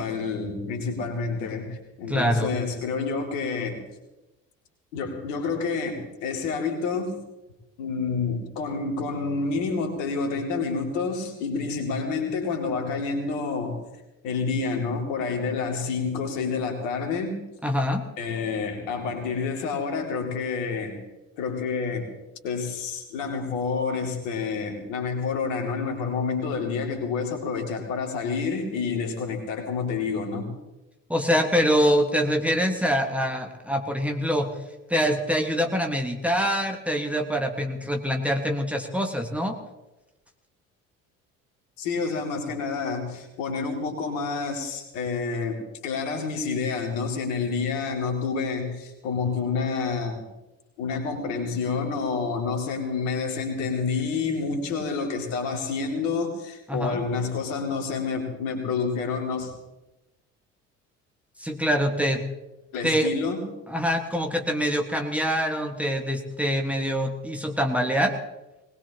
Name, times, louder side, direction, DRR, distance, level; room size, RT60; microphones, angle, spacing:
voice 1, 0.0-3.8 4.9-7.2 7.8-13.8 14.2-17.4 18.2-21.0 21.4-22.1 22.4-30.5 41.8-50.2 50.8-59.5 62.7-63.4, left 4 dB, 65° left, 4 dB, 2.5 m, -28 dB
voice 2, 2.1-2.5 17.6-18.0 31.1-34.5 34.9-39.5 56.7-57.0 61.4-62.2 62.8-63.1 63.7-68.1, equal, 5° right, 4 dB, 1.5 m, -25 dB
20.5 x 19.5 x 2.9 m, 1.0 s
figure-of-eight pair, 55°, 40 cm